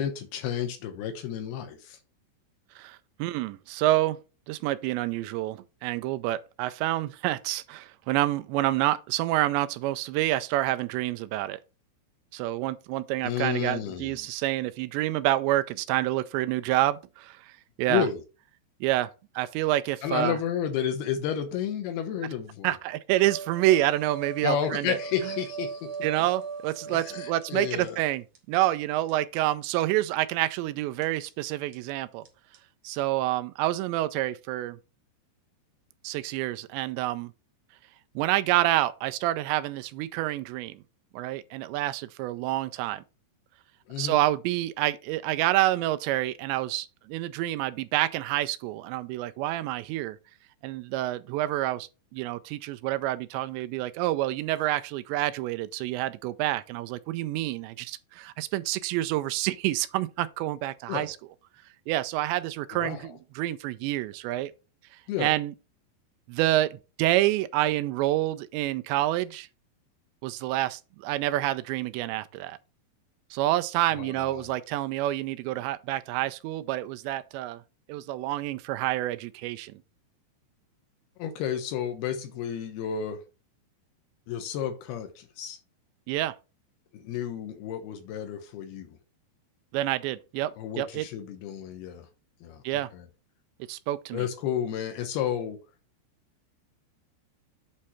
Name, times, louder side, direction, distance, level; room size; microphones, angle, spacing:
voice 1, 0.0-2.0 13.2-14.1 17.9-18.2 20.0-22.7 24.4-25.9 26.9-28.0 43.9-44.2 60.9-61.1 62.7-63.0 65.1-65.3 74.0-74.5 81.2-83.2 84.3-85.6 86.9-89.0 90.6-92.1 92.4-93.1 94.1-95.6, left 9 dB, 75° left, 2.7 m, -31 dB
voice 2, 2.8-4.2 4.5-11.6 12.3-18.1 18.8-19.1 19.4-20.4 22.6-25.3 26.0-32.3 32.8-34.8 36.0-37.3 38.2-40.8 41.1-43.0 44.0-50.2 50.6-61.2 61.9-64.5 65.2-65.5 66.3-69.5 70.2-72.6 73.3-77.6 77.9-79.8 86.1-86.4 89.7-91.1 92.6-92.9 93.7-94.3, right 15 dB, 90° right, 2.8 m, -28 dB
sound 1, 23.1-27.9 28.3-28.4 28.6-28.7 29.1-29.2 29.4-29.5 29.8-29.9 30.3-30.6 31.0-31.3 31.7-31.8 32.3-32.4 32.5-32.6, right 5 dB, 65° right, 1.7 m, -39 dB
8.6 x 3.2 x 5.6 m
omnidirectional pair, 5.0 m